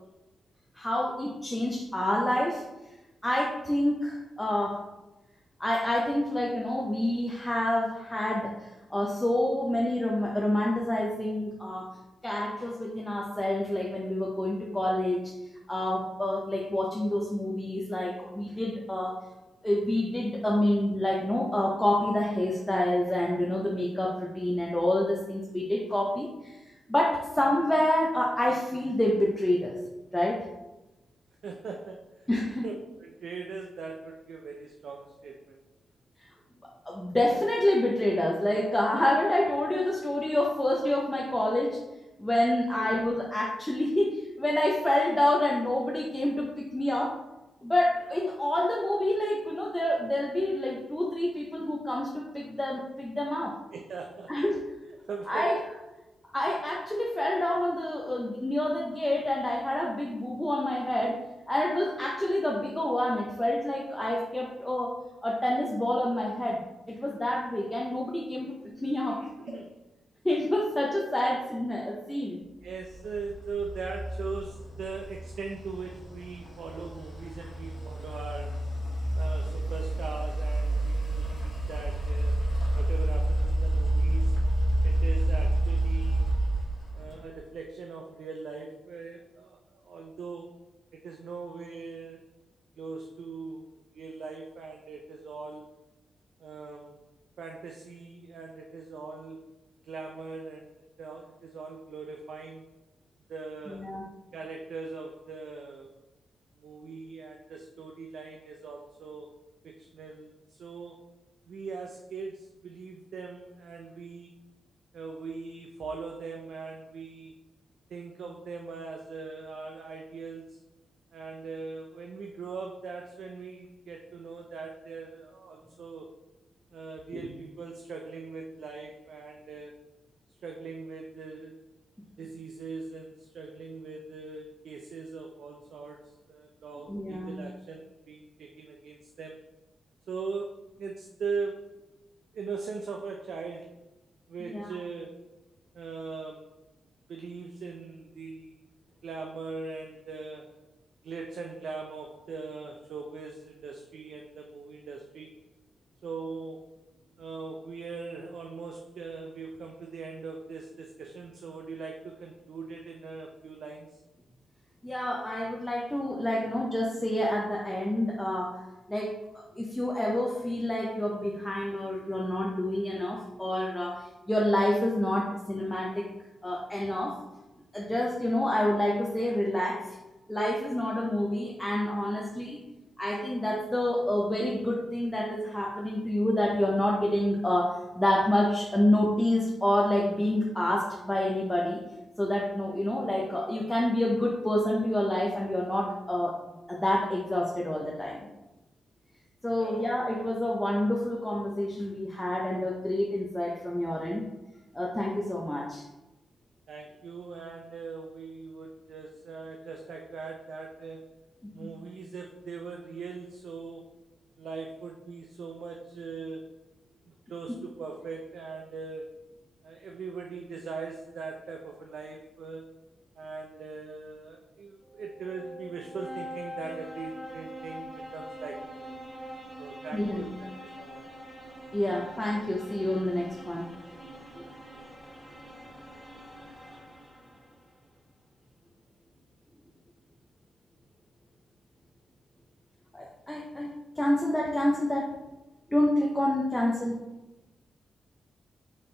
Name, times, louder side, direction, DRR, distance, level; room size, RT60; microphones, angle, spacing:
voice 1, 0.7-2.6 3.2-4.8 5.6-11.9 12.2-15.3 15.7-19.2 19.6-29.8 30.1-30.5 32.3-32.6 36.9-41.8 42.2-46.5 46.7-47.1 47.6-53.5 54.3-54.6 55.3-55.6 56.3-61.2 61.5-69.2 70.2-72.4 103.7-104.0 127.1-127.3 136.9-137.3 144.4-144.7 164.8-168.6 168.9-169.2 169.6-176.1 176.4-177.2 177.7-179.9 180.3-182.6 183.0-191.8 192.2-196.3 196.7-198.3 199.4-204.2 204.7-205.8 211.6-211.7 229.9-230.3 231.7-233.6 234.3-234.4 242.9-245.1 245.7-247.0, left 1 dB, 10° left, -3 dB, 0.6 m, -28 dB
voice 2, 31.4-32.3 32.6-35.6 42.7-42.9 48.0-48.1 53.7-54.5 55.1-55.5 69.1-69.8 72.6-78.6 79.1-82.4 82.7-84.4 84.8-86.3 86.9-90.5 90.9-92.3 92.8-95.7 96.4-97.0 97.4-99.5 99.8-102.7 103.3-103.8 104.3-105.9 106.6-109.3 109.6-111.0 111.5-114.3 114.9-117.3 117.9-120.6 121.1-126.1 126.7-129.7 130.3-131.6 132.2-139.4 140.1-141.7 142.3-143.7 144.3-145.2 145.7-146.5 147.1-148.7 149.0-150.5 151.0-155.4 156.0-156.7 157.2-164.0 199.6-199.9 206.7-211.1 211.5-213.9 214.4-216.6 217.1-219.3 219.6-222.7 223.2-229.1 229.6-231.1 234.4-234.8, right 4 dB, 75° right, 2 dB, 0.4 m, -40 dB
sound 1, 72.9-87.4, right 1 dB, 50° left, 1.3 m, -29 dB
sound 2, 224.8-237.6, equal, 15° right, 1.1 m, -44 dB
4.2 x 3.5 x 3.3 m, 1.0 s
cardioid pair, 100°, 0 cm